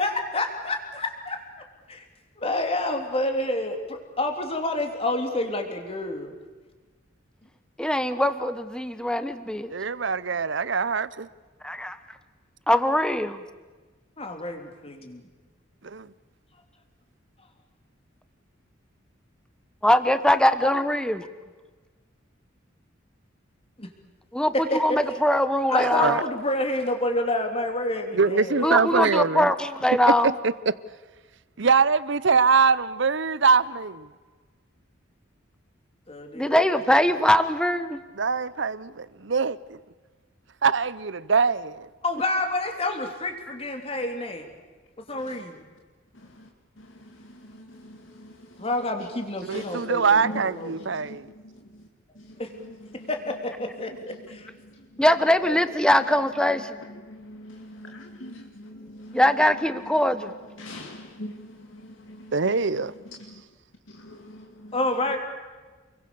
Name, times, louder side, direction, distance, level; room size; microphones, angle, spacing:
voice 1, 0.0-1.4 1.9-2.0 2.4-6.3 14.2-15.2 23.8-23.9 24.5-25.0 25.7-28.8 36.1-36.8 42.0-44.5 45.1-45.6 48.6-50.8 52.4-52.5 53.1-53.9 54.3-54.5 55.4-55.6 64.7-65.2, left 2 dB, 30° left, 3.3 m, -28 dB
voice 2, 7.8-9.7 11.6-12.0 12.7-13.4 19.8-21.3 24.3-24.5 24.8-26.2 28.6-30.3 36.3-38.0 55.0-56.8 59.1-60.3, left 1 dB, 5° left, 1.1 m, -22 dB
voice 3, 9.7-11.3 15.8-16.1 25.8-26.2 28.1-29.5 30.1-30.7 31.6-34.1 38.2-39.6 40.6-41.9 49.5-51.3 62.3-62.9, right 5 dB, 65° right, 0.8 m, -23 dB
voice 4, 45.1-45.4 46.1-46.5 46.8-49.1 49.5-50.4 50.7-51.9 52.1-53.1 53.8-55.0 56.3-63.4 63.9-64.8 65.0-65.2, left 1 dB, 80° left, 2.4 m, -44 dB
29.0 x 22.5 x 7.0 m
head